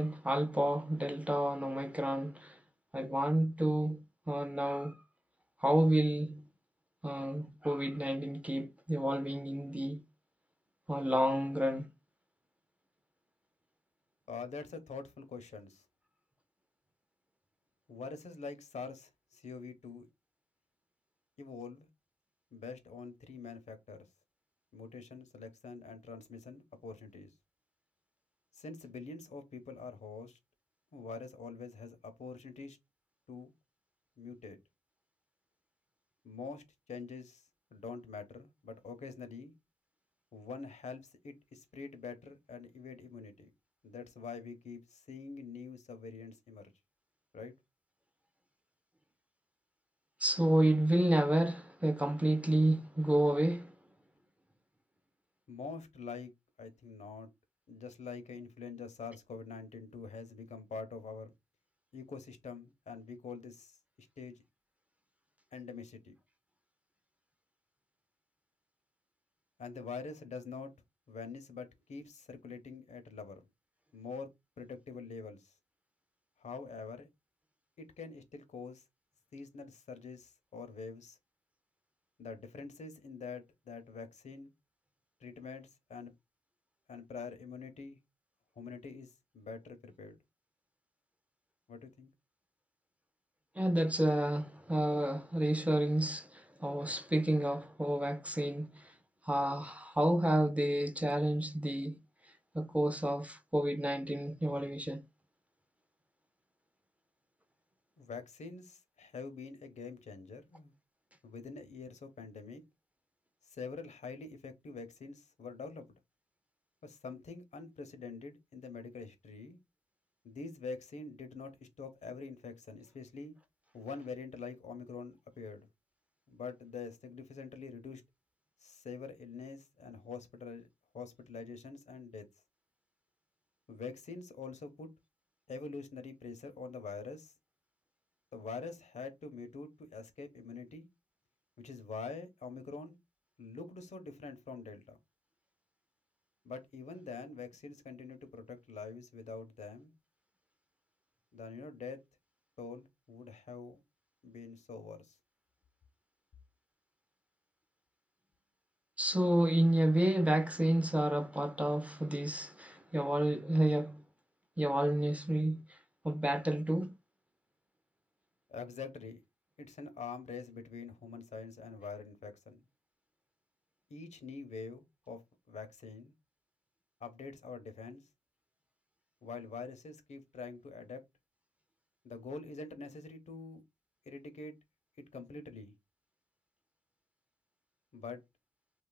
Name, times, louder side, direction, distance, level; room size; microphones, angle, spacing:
voice 1, 0.0-2.6 2.9-4.0 4.3-5.0 5.6-6.4 7.0-10.0 10.9-11.9 50.2-53.7 93.6-98.9 99.3-102.0 102.5-105.0 159.0-164.0 164.6-165.8 166.0-166.9, right 1 dB, 10° right, 0.4 m, -30 dB
voice 2, 14.3-15.8 17.9-20.1 21.4-21.9 22.5-24.1 24.7-27.3 28.5-30.4 30.9-32.8 33.3-33.5 34.2-34.6 36.2-37.4 37.7-39.5 40.3-43.5 43.8-46.7 47.3-47.5 55.5-56.3 56.6-57.3 57.7-61.3 61.9-64.4 65.5-66.1 69.6-70.7 71.1-73.4 73.9-74.3 74.6-75.5 76.4-77.1 77.8-78.8 79.3-81.2 82.2-84.5 85.2-86.1 86.9-88.0 88.6-90.2 91.7-92.1 108.0-110.7 111.2-112.6 113.4-115.9 116.8-119.6 120.2-123.3 123.7-125.7 126.3-128.0 128.6-130.7 130.9-132.3 133.7-134.9 135.5-137.3 138.3-140.9 141.6-143.0 143.4-145.0 146.4-149.9 151.3-152.0 152.6-153.8 154.2-155.2 168.5-169.2 169.6-172.6 173.9-175.2 175.5-176.1 177.0-178.0 179.2-181.0 182.0-183.6 184.1-184.5 185.1-185.7 187.9-188.2, left 4 dB, 65° left, 0.6 m, -45 dB
2.7 x 2.3 x 2.2 m
cardioid pair, 55°, 13 cm